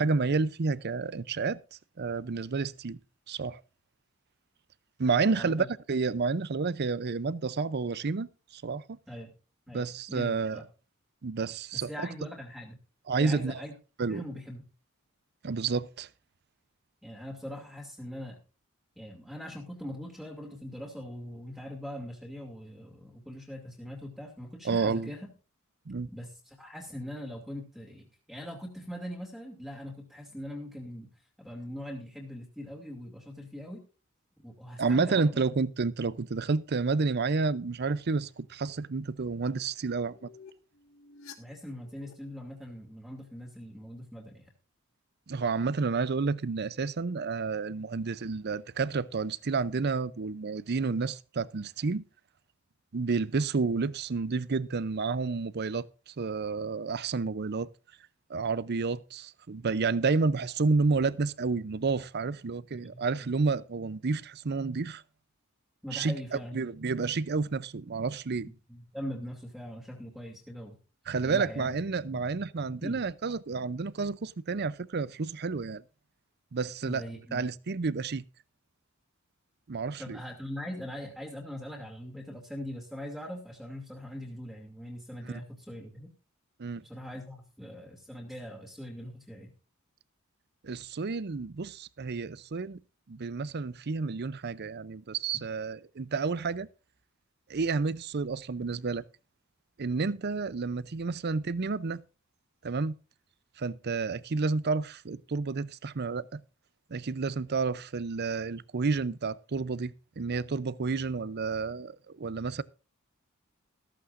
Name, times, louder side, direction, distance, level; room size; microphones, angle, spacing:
voice 1, 0.0-1.6 2.0-3.0 3.3-3.6 5.0-9.0 9.7-10.6 11.2-11.9 13.1-13.6 14.0-14.2 15.4-16.1 24.6-25.1 25.9-26.1 34.8-40.3 45.3-52.0 52.9-57.7 58.3-65.0 65.9-68.5 71.1-75.8 76.5-77.0 77.3-78.2 79.7-80.2 85.2-85.4 86.6-86.8 90.6-92.8 93.1-96.7 97.5-99.0 99.8-102.0 102.6-103.0 103.6-106.4 106.9-112.6, right 4 dB, 50° right, 0.6 m, -30 dB
voice 2, 5.3-5.7 9.1-9.3 9.7-10.6 11.7-12.8 13.2-13.7 14.1-14.7 17.0-18.4 19.0-25.3 26.1-31.1 31.4-33.8 34.4-35.4 41.4-44.5 62.8-63.3 65.8-66.6 68.7-70.8 71.2-71.8 72.0-72.2 72.8-73.0 76.8-77.5 80.0-86.1 86.8-89.5, equal, ahead, 2.4 m, -41 dB
sound 1, 38.6-38.8 39.8-42.1, left 6 dB, 70° left, 1.8 m, -53 dB
14.5 x 14.0 x 2.5 m
head